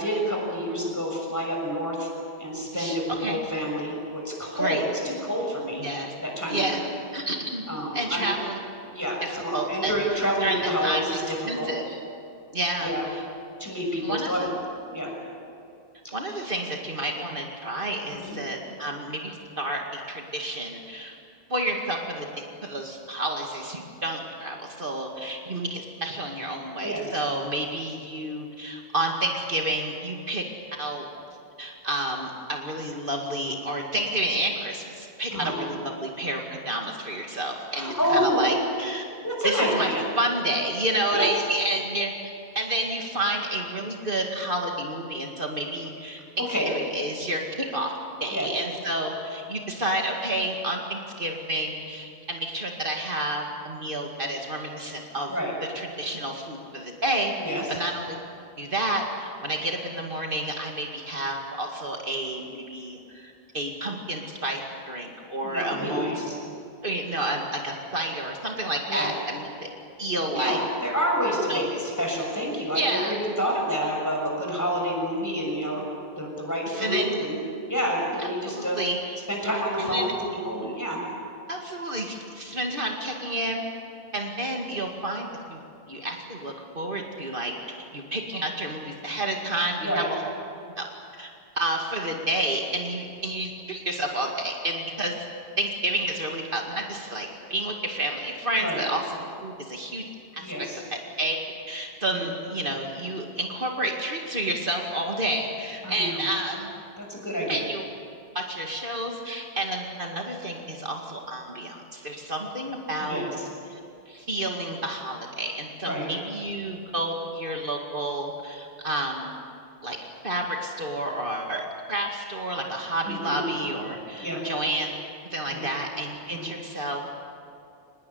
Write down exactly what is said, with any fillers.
did a couple of years ago fly up north and spend it with okay. my family. It's cold. Great. It's too cold for me yeah. at that time. Yeah. Um, and travel. Yeah. Difficult. And during travel during the holidays is difficult. Yeah. yeah. Too many people. One of the, yeah. One of the things that you might want to try is to um, maybe start a tradition for yourself for the for those holidays you don't travel, so you make it special in your own way. Yeah. So maybe you on Thanksgiving you pick out um, a really lovely, or Thanksgiving and Christmas, pick out a really lovely pair of pajamas for yourself, and it's kind of like this is my fun day, you know what I mean? And, and then you find a really good holiday movie, and so maybe Thanksgiving okay. is your kickoff day, and so you decide, okay, on Thanksgiving, I make sure that I have a meal that is reminiscent of right. the traditional food for the day. Yes. But not only do that, when I get up in the morning, I maybe have also a maybe a pumpkin spice drink or nice. a mousse, you know, a, like a cider or something like that that makes it feel like. There are ways to make it special. Thank you. I yeah. never even thought of that. About a good holiday movie and you know the, the right food. And then, yeah, and you just uh, spend time on the phone with people. Yeah. Absolutely. Spend time checking in, and then you'll find that you, you actually look forward to, like, you're picking out your movies ahead of time, you right. have a, uh, for the day, and you, and you treat yourself all day. And because Thanksgiving is really about not just, like, being with your family and friends, right. but also food is a huge aspect yes. of that day. So, you know, you incorporate treats for yourself all day. And, um, that's a good idea. And you watch your shows, and another thing is also ambiance. There's something about yes. feeling the holiday, and so right. maybe you go to your local, um, like fabric store or craft store, like a Hobby Lobby or yeah. Joann, something like that, and you get yourself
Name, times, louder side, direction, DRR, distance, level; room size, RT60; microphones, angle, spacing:
voice 1, 0.0-2.1 2.4-5.8 6.2-6.8 7.7-8.3 8.9-11.7 12.8-13.1 13.6-14.5 14.9-15.1 18.1-18.4 26.8-27.1 35.3-35.6 37.7-38.4 39.2-40.0 41.1-41.3 46.5-46.7 48.3-48.5 55.3-55.5 57.4-57.7 65.4-66.3 68.9-69.1 70.3-75.8 76.2-77.3 77.7-78.8 79.3-80.2 80.4-81.0 89.8-90.1 98.6-98.8 100.4-100.8 102.1-102.2 105.8-106.2 107.0-107.6 113.0-113.3 115.8-116.1 123.0-123.4 124.2-124.4 125.5-125.7 126.3-126.5, equal, 15° left, -1 dB, 6.5 m, -28 dB
voice 2, 2.7-3.4 4.5-4.8 5.8-6.1 6.5-6.8 7.1-7.7 7.9-8.6 9.2-9.9 10.4-11.1 11.4-12.0 12.5-13.2 14.0-14.5 16.1-21.2 21.5-22.3 22.6-30.4 30.8-31.1 31.6-39.1 39.4-42.1 42.5-46.2 46.5-55.3 55.7-57.3 57.7-58.2 58.6-66.1 66.8-69.7 70.0-70.6 71.5-71.7 72.7-73.2 76.7-77.2 78.2-79.2 79.8-80.1 81.5-83.6 84.1-85.6 85.9-87.5 87.9-90.2 90.8-90.9 91.2-91.3 91.6-95.3 95.6-101.4 101.7-106.7 107.5-107.8 108.3-113.3 113.7-113.8 114.1-119.3 119.8-120.0 120.2-124.9 125.3-127.0, right 1 dB, 55° right, 1 dB, 2.5 m, -30 dB
25.0 x 20.0 x 9.7 m, 2.5 s
omnidirectional pair, 1.0 m